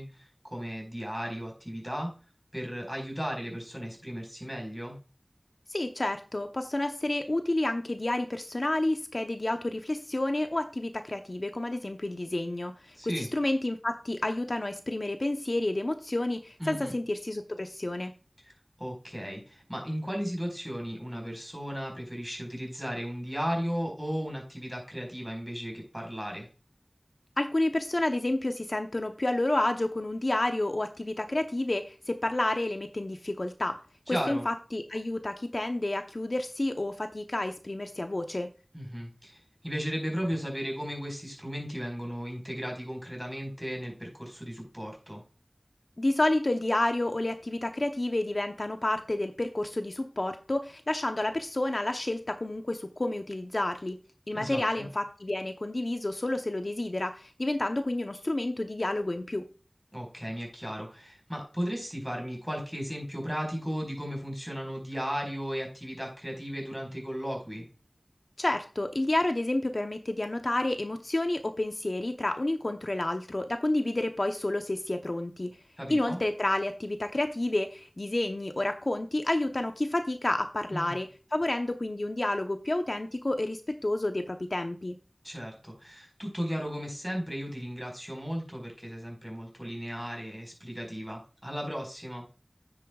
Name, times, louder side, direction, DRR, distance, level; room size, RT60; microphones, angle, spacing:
voice 1, 0.0-2.1 2.5-5.0 12.9-13.3 16.6-16.9 18.8-26.5 34.1-34.4 38.7-45.2 54.3-54.9 59.9-67.7 75.8-76.2 80.7-80.9 85.2-92.2, equal, 5° right, 1 dB, 4.6 m, -35 dB
voice 2, 5.7-18.1 27.4-33.8 34.1-38.5 46.0-54.0 54.3-59.4 68.4-75.6 75.9-85.0, left 1 dB, 65° left, 6 dB, 0.8 m, -30 dB
9.4 x 8.4 x 2.3 m, 0.35 s
wide cardioid pair, 40°, 0 cm